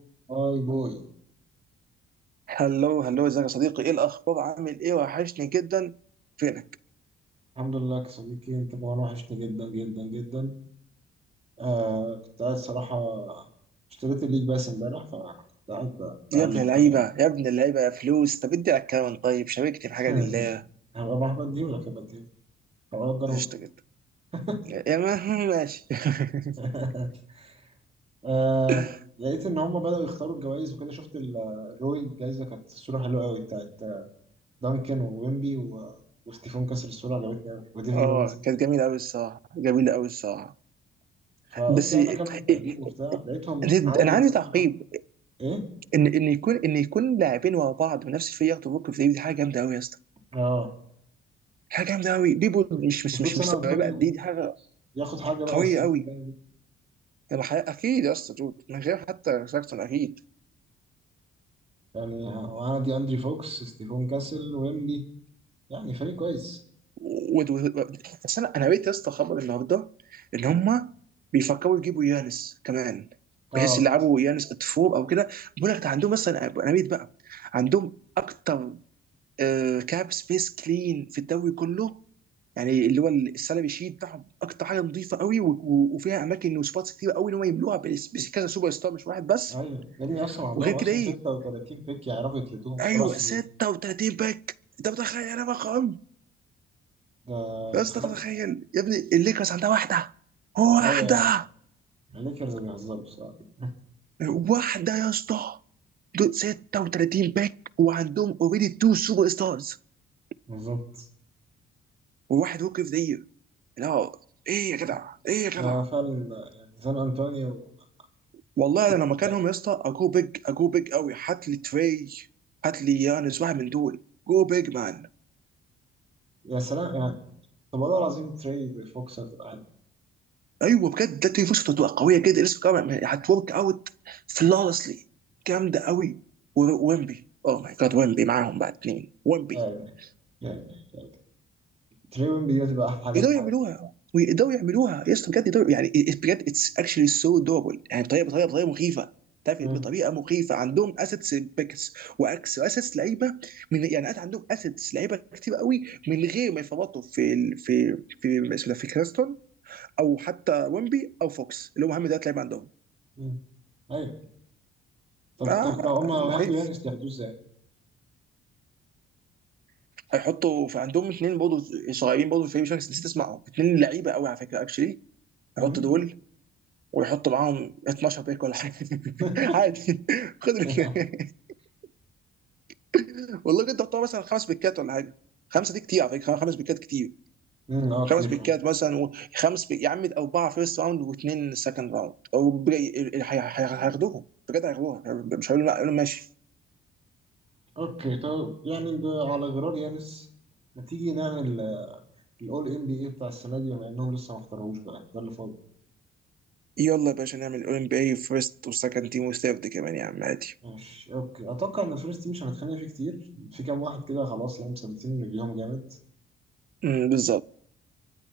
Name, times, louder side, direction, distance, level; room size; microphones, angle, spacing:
voice 1, 0.3-1.0 7.6-10.5 11.6-13.4 14.0-15.3 15.7-17.0 20.1-20.5 20.9-22.2 22.9-23.5 24.3-24.6 26.6-27.1 27.3-27.6 28.2-28.9 29.2-34.1 34.6-36.0 36.3-38.3 41.6-44.4 45.4-45.6 50.3-50.7 53.2-54.1 55.0-56.3 61.9-65.0 65.7-66.6 70.5-70.6 73.5-73.8 89.5-93.4 97.3-98.1 100.8-101.2 102.1-103.3 103.6-103.7 110.5-111.1 114.9-115.0 115.6-117.6 119.2-119.3 126.4-127.2 127.7-129.6 139.5-139.8 140.4-141.1 142.1-143.5 149.6-149.8 163.2-163.4 163.9-164.1 165.4-167.3 175.6-175.8 179.2-179.6 180.6-180.9 187.7-188.5 197.8-200.3 200.7-202.0 202.4-205.6 210.6-215.8, right 2 dB, 30° right, 3.6 m, -30 dB
voice 2, 2.5-5.9 6.4-6.6 16.3-20.6 23.3-23.5 24.7-26.6 28.7-28.9 37.9-40.5 41.7-42.9 43.6-45.0 45.9-49.9 51.7-54.6 55.5-56.1 57.3-60.1 67.0-70.9 71.3-73.1 73.5-78.8 79.4-82.0 82.6-89.5 90.6-91.1 92.8-94.4 94.8-96.0 97.7-100.1 100.5-101.4 104.2-105.6 106.1-107.5 107.8-109.8 112.3-113.2 113.8-114.2 114.5-115.8 118.6-122.3 122.6-124.0 124.3-125.1 130.6-135.0 135.5-136.2 136.6-139.6 143.1-149.1 149.5-159.4 159.7-162.7 165.4-166.5 170.1-175.0 175.6-176.1 176.9-181.3 182.9-185.1 185.5-187.1 188.1-196.2 206.8-210.5 216.8-217.4, right 9 dB, 50° right, 0.6 m, -25 dB
24.5 x 9.5 x 5.5 m
cardioid pair, 90°, 20 cm